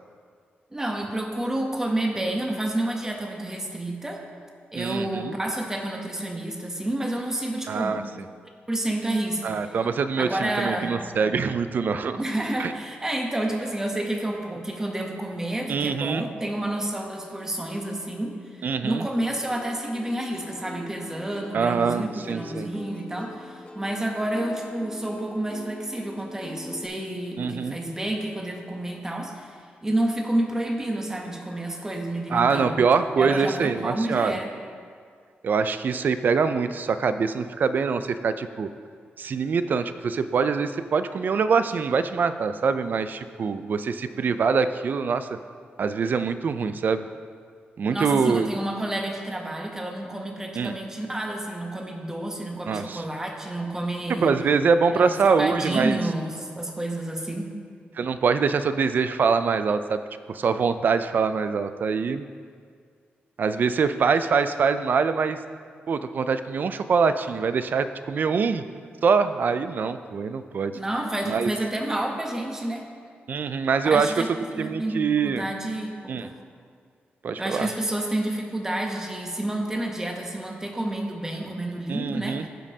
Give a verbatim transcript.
Não, eu procuro comer bem, eu não faço nenhuma dieta muito restrita. Eu Uhum. passo até com a nutricionista, assim, mas eu não sigo, tipo, Ah, sim. por cento à risca. Ah, então você é do meu time também que não Agora segue muito não. é, então, tipo assim, eu sei o que que eu po o que que eu devo comer, o que que é bom, Uhum. tenho uma noção das porções, assim. No Uhum. começo eu até segui bem à risca, sabe, pesando grãozinho Aham, por sim, sim. grãozinho e tal, mas agora eu, tipo, sou um pouco mais flexível quanto a isso. Eu sei o que que Uhum. faz bem, o que que eu devo comer e tals, e não fico me proibindo, sabe, de comer as coisas, me Ah, não, a limitando. Tipo, pior ela coisa é já isso viu, aí, nossa come e já senhora. era. Eu acho que isso aí pega muito, sua cabeça não fica bem não, você ficar, tipo, se limitando, tipo, você pode às vezes você pode comer um negocinho, não vai te matar, sabe, mas, tipo, você se privar daquilo, nossa, às vezes é muito ruim, sabe. Nossa, assim, eu tenho Muito uma colega de trabalho que ela não come Hum. praticamente nada, assim, não come doce, não come Nossa. chocolate, não Tipo, às come, vezes é bom pra eh, saúde, mas salgadinhos, as coisas assim. você não pode deixar seu desejo falar mais alto, sabe, tipo, sua vontade de falar mais alto, aí às vezes você faz, faz, faz, malha, mas, pô, tô com vontade de comer um chocolatinho, vai deixar de comer um só? Aí não, pô, aí não pode. Não, faz Mas faz até mal pra gente, né. Uhum, mas eu acho Acho que que eu sou as do pessoas time têm que dificuldade hum, opa. pode Eu acho que as falar. pessoas têm dificuldade de se manter na dieta, se manter comendo bem, comendo limpo, né, Uhum.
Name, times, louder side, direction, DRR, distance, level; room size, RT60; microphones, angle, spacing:
voice 1, 0.7-4.2 4.7-8.0 8.7-9.7 10.2-10.9 12.2-29.5 29.8-32.8 33.2-34.5 47.9-54.3 54.9-57.5 70.7-72.9 73.8-74.3 74.5-76.4 77.4-82.5, right 1 dB, 15° right, 2 dB, 0.9 m, -29 dB
voice 2, 4.7-5.3 7.7-8.0 9.4-12.2 12.6-12.7 15.7-16.3 18.6-19.1 21.5-22.7 27.4-27.8 32.3-34.4 35.4-38.7 39.2-45.3 45.8-47.0 47.8-48.5 50.6-50.7 52.7-53.0 54.2-56.0 58.0-60.0 60.3-62.2 63.4-65.4 65.9-68.6 69.0-70.8 71.3-71.5 73.3-74.2 74.6-75.5 76.1-76.3 77.2-77.7 81.9-82.5, right 5 dB, 55° right, 11 dB, 0.4 m, -24 dB
Plucked string instrument, 19.5-26.9, left 2 dB, 30° left, 0.7 m, -42 dB
15.5 x 5.2 x 2.8 m, 2.1 s
wide cardioid pair, 130°, 4 cm